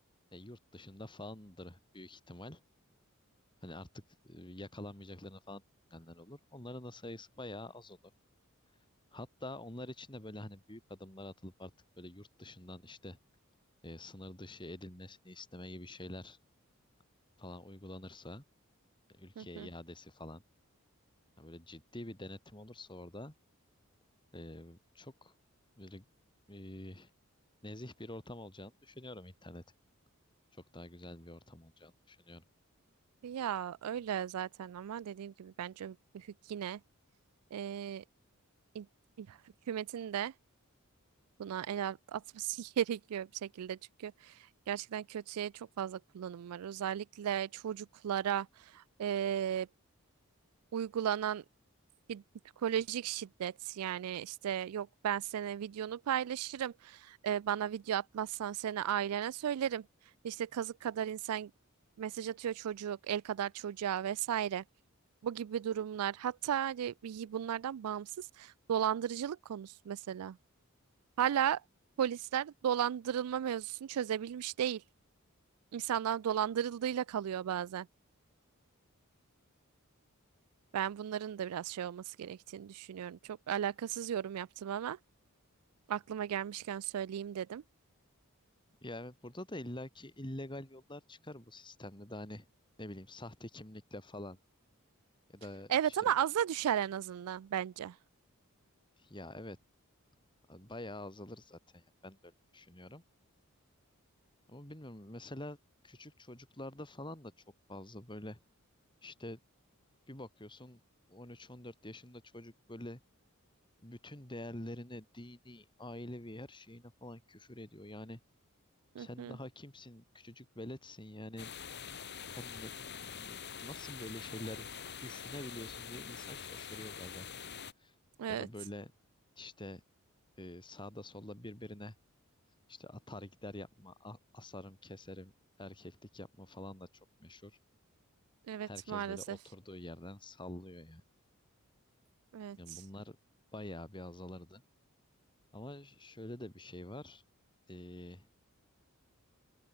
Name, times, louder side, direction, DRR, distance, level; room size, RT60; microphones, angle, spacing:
voice 1, 0.3-2.6 3.6-5.6 5.9-8.0 9.1-13.2 13.8-16.4 17.4-18.4 19.1-20.4 21.4-23.3 24.3-25.3 25.8-26.0 26.5-27.1 27.6-29.6 30.5-32.4 88.8-92.5 92.8-94.4 95.3-96.0 99.0-99.6 100.5-103.0 104.5-105.6 105.8-107.3 107.7-108.4 109.0-109.4 110.1-110.8 111.1-113.0 113.8-118.2 119.0-121.5 122.3-124.7 125.0-127.3 127.8-127.9 128.3-128.9 129.4-129.8 130.4-132.0 132.7-135.3 135.6-136.9 137.2-137.6 138.7-141.0 142.6-143.2 143.5-144.6 145.5-147.2 147.7-148.3, left 1 dB, 20° left, 3.4 m, -47 dB
voice 2, 19.4-19.7 33.2-36.8 37.5-38.0 38.7-38.9 39.2-39.4 39.7-40.3 41.4-44.4 44.7-49.7 50.7-51.4 52.1-52.2 52.6-59.9 60.2-61.5 62.0-64.6 65.2-70.4 71.2-71.6 72.0-74.8 75.7-77.9 80.7-85.0 85.9-87.6 95.7-98.0 118.9-119.4 128.2-128.5 138.5-139.4 142.3-142.8, right 9 dB, 90° right, 0.4 m, -35 dB
sound 1, 121.4-127.7, left 7 dB, 50° left, 2.7 m, -45 dB
open air
head